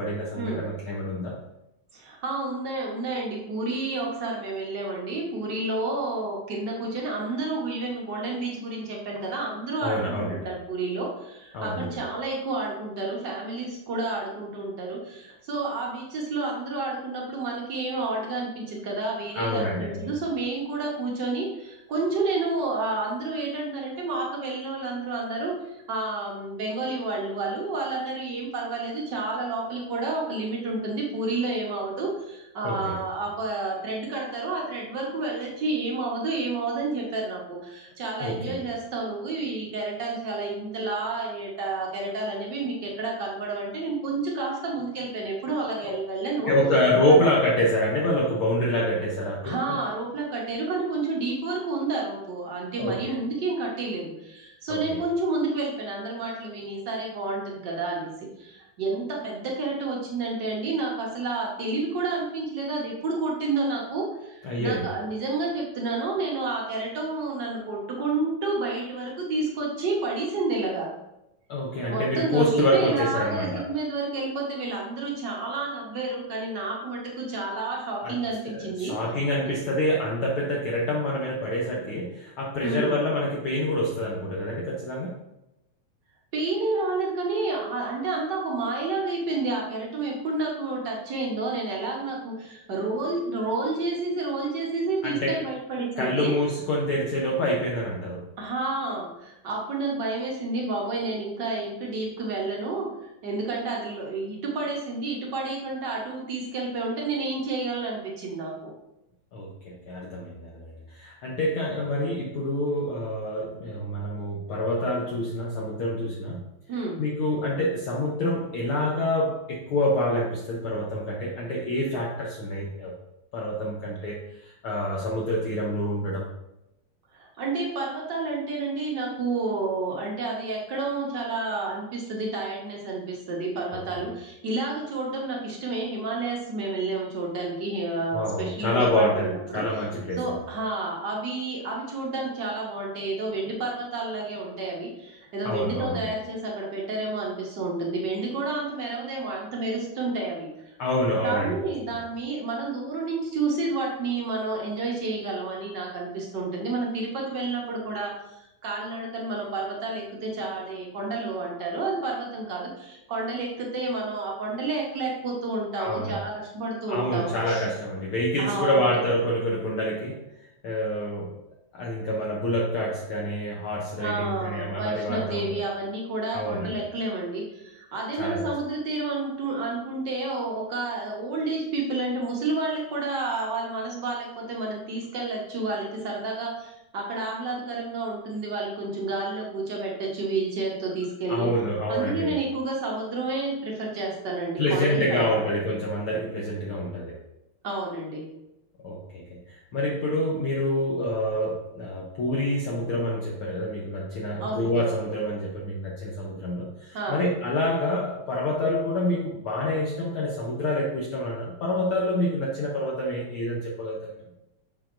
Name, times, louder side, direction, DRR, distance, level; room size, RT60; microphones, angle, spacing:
voice 1, 0.0-1.4 9.8-10.5 11.5-12.0 19.3-20.2 32.6-33.0 38.2-38.6 45.9-46.0 46.5-49.8 52.8-53.2 54.7-55.0 64.4-64.9 71.5-73.7 78.0-78.2 78.4-85.2 95.0-95.4 96.0-98.3 109.3-116.4 117.0-123.0 123.3-126.3 133.7-133.8 138.1-140.3 145.4-146.1 150.8-151.6 165.8-166.2 166.9-170.2 170.6-171.4 171.7-175.6 176.3-176.7 178.2-178.5 191.3-192.4 194.6-197.2 198.8-214.0, left 1 dB, 85° left, -2 dB, 1.1 m, -27 dB
voice 2, 1.9-46.5 47.1-47.2 49.4-58.1 58.4-70.9 71.9-78.9 79.4-79.6 82.6-82.9 86.3-96.3 98.4-108.7 116.7-117.0 127.1-139.6 140.2-150.7 151.2-167.6 168.4-169.0 174.0-191.5 191.9-195.4 197.6-198.2 204.4-204.8 206.9-207.2, right 3 dB, 70° right, -2 dB, 1.0 m, -30 dB
7.1 x 5.9 x 2.5 m, 0.89 s
omnidirectional pair, 3.5 m